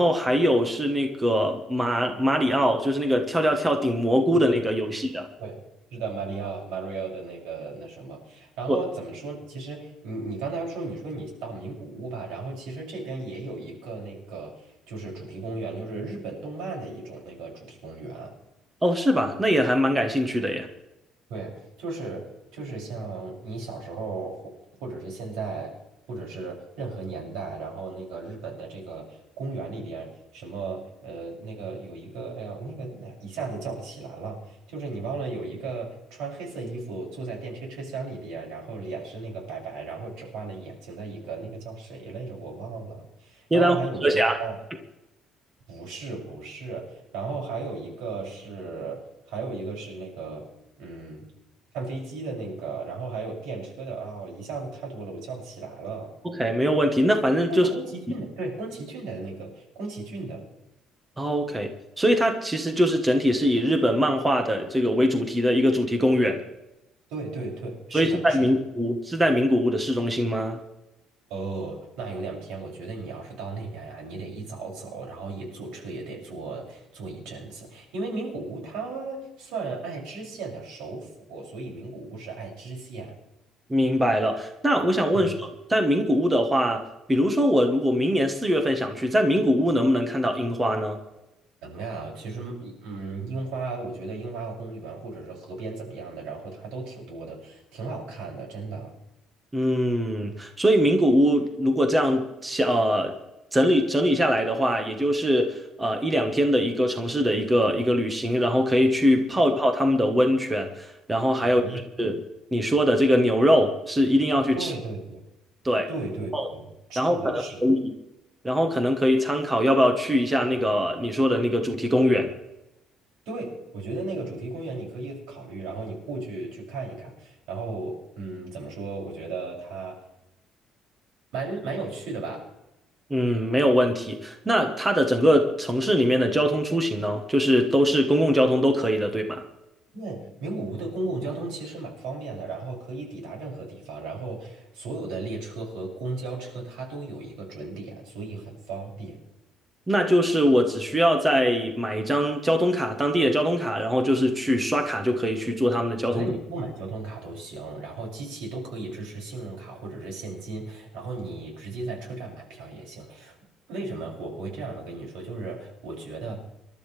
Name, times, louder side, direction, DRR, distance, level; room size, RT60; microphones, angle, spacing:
voice 1, 0.0-5.3 8.7-8.8 18.8-20.7 43.5-43.8 44.0-44.4 56.2-57.7 61.2-61.7 62.0-66.4 67.9-70.6 83.7-86.8 87.1-91.0 99.5-103.1 103.5-112.2 112.5-114.7 115.6-115.9 116.3-116.5 117.0-117.9 118.4-122.3 133.1-139.4 149.9-156.3, equal, 10° right, 4 dB, 1.2 m, -22 dB
voice 2, 5.9-18.3 21.3-24.5 24.8-25.7 26.1-44.6 45.7-50.5 50.8-51.3 51.7-56.1 57.5-60.4 67.1-68.6 71.3-83.2 85.1-85.3 91.6-98.9 111.4-111.8 114.5-115.2 115.9-117.6 123.3-130.0 131.3-132.5 139.9-149.2 156.1-163.3 163.7-166.4, right 3 dB, 90° right, -1 dB, 6.4 m, -35 dB
26.5 x 12.5 x 3.3 m, 0.93 s
cardioid pair, 180°, 0 cm